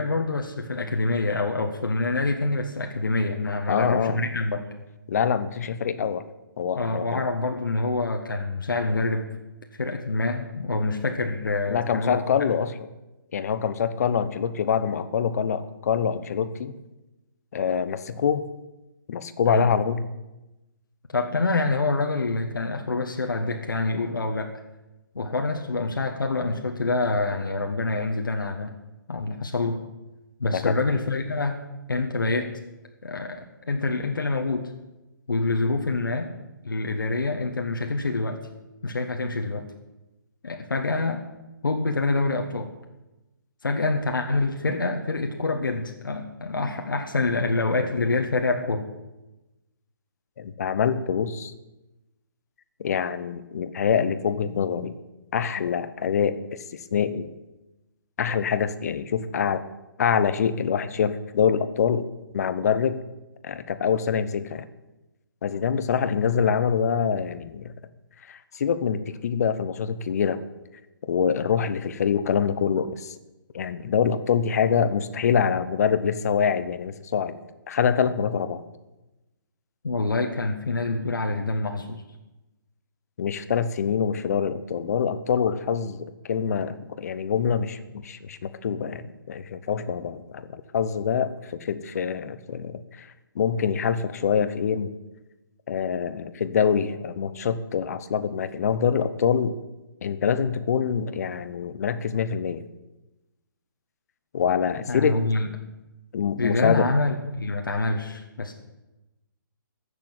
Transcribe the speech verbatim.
برضه بس في الأكاديمية أو أو في نادي تاني بس أكاديمية، ما ما اه دربش اه فريق أول. لا لا، ما مسكش فريق اول. هو اه هو كان. وأعرف برضه إن هو كان مساعد مدرب في فرقة ما، وهو مش فاكر لا، آه، كان مساعد كان كارلو اصلا. يعني هو كان مساعد كارلو انشيلوتي، بعد ما اقاله كارلو كارلو انشيلوتي آه مسكوه مسكوه بعدها على طول. طب تمام، يعني هو الراجل كان آخره بس يقعد على الدكة يعني يقول أه ولا. وحوار ناس تبقى مساعد كارلو أنشيلوتي ده، يعني ربنا يعين زيدان على على اللي حصل له. ده بس كان. الراجل فجأة أنت بقيت آه، أنت اللي أنت اللي موجود، ولظروف ما الإدارية أنت مش هتمشي دلوقتي، مش هينفع تمشي دلوقتي. آه، فجأة هوب ثلاثة دوري أبطال. فجأة أنت عامل فرقة فرقة كورة بجد، آه، أح- أحسن الأوقات اللي الريال فيها لعب كورة. انت عملت، بص، يعني متهيألي في وجهة نظري احلى اداء استثنائي. احلى حاجه س- يعني شوف، اعلى اعلى شيء الواحد شافه في دوري الابطال مع مدرب آه، كانت اول سنه يمسكها يعني. فزيدان بصراحه الانجاز اللي عمله ده يعني، سيبك من التكتيك بقى في الماتشات الكبيره والروح اللي في الفريق والكلام ده كله، بس يعني دوري الابطال دي حاجه مستحيله على مدرب لسه واعد، يعني لسه صاعد، خدها ثلاث مرات ورا بعض. والله كان في ناس بتقول على زيدان محظوظ. مش في ثلاث سنين ومش في دوري الابطال. دوري الابطال والحظ كلمه، يعني جمله مش مش مش مكتوبه، يعني يعني مش ينفعوش مع بعض. الحظ ده في في في, في ممكن يحالفك شويه في ايه، آه، في الدوري ماتشات عصلجت معاك، انما في دوري الابطال انت لازم تكون يعني مركز مية في المية. وعلى آه، هو سيره زيدان مساعده. عمل اللي ما اتعملش بس.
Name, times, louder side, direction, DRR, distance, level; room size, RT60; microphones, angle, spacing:
voice 1, 0.0-4.6 6.8-9.3 9.8-12.2 19.5-19.7 21.1-24.5 25.1-28.7 29.1-29.8 30.4-31.6 31.9-32.5 33.0-34.7 35.3-36.3 36.6-38.4 38.8-39.7 40.4-41.2 41.6-42.7 43.6-48.9 79.8-82.0 104.9-105.5 106.4-108.5, left 3 dB, 70° left, 3 dB, 1.4 m, -26 dB
voice 2, 3.7-4.2 5.1-6.2 6.6-7.2 11.7-12.7 13.3-16.7 17.5-18.4 19.1-20.0 30.5-30.7 50.4-51.5 52.8-55.0 55.3-57.3 58.2-59.6 60.0-62.1 62.3-63.0 63.4-64.7 65.4-67.7 68.3-70.4 71.0-73.1 73.5-77.4 77.7-78.6 83.2-93.1 93.3-94.9 95.7-99.5 100.0-102.6 104.3-105.2 106.1-106.9, left 7 dB, 45° left, 13 dB, 1.0 m, -25 dB
15.0 x 6.9 x 9.2 m, 1.0 s
figure-of-eight pair, 130°, 11 cm